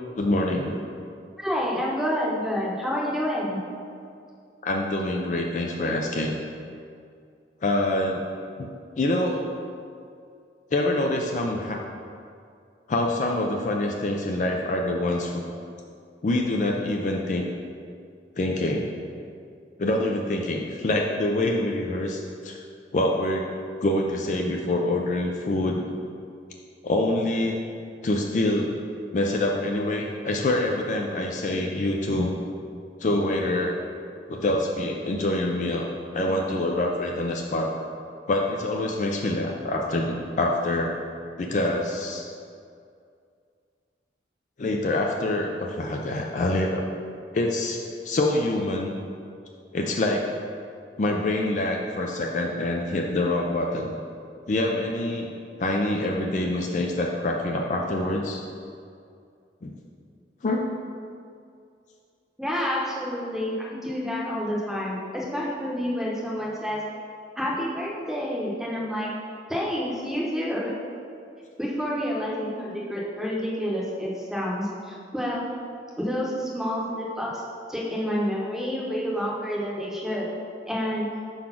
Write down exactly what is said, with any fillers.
Good morning. Hi, I'm good, good. How are you doing? I'm doing great. Thanks for asking. Uh, you know, you ever notice how, how some of the funniest things in life are the ones we do not even think thinking without even thinking, like the way we rehearse what we're going to say before ordering food, only to still mess it up anyway. I swear, every time I say you to to a waiter who tells me enjoy your meal, I want to evaporate on the spot. But it always makes me laugh after after because later after oh my God, uh, later it's so human. It's like my brain lagged for a second and hit the wrong button. Do you have any tiny everyday mistakes that crack you up afterwards? Yeah, absolutely. I do that all the time, especially when someone says, Happy birthday! And I'm like, Thanks, you too. Before realizing how ridic- ridiculous it sounds. Well, those small slip ups stick in my memory way longer than they should. And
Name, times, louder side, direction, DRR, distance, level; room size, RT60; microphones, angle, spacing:
voice 1, 0.2-0.8 4.6-6.3 7.6-8.2 8.6-8.7 9.0-9.5 10.7-11.8 12.9-15.4 16.2-17.5 18.4-18.9 19.8-22.6 22.9-23.5 23.8-25.8 26.8-27.5 28.0-28.7 29.1-32.4 33.0-33.8 34.3-37.7 38.3-40.9 41.4-42.3 44.6-46.8 47.3-48.9 49.7-50.2 51.0-53.9 54.5-55.3 55.6-58.4 59.6-59.7 60.4-60.8, left 1 dB, 45° left, 0 dB, 0.4 m, -25 dB
voice 2, 1.4-3.6 62.4-66.8 67.4-69.1 69.5-70.7 71.6-75.4 76.0-77.4 77.7-80.3 80.7-81.1, equal, 5° right, -4 dB, 0.9 m, -28 dB
4.9 x 4.0 x 5.8 m, 2.3 s
head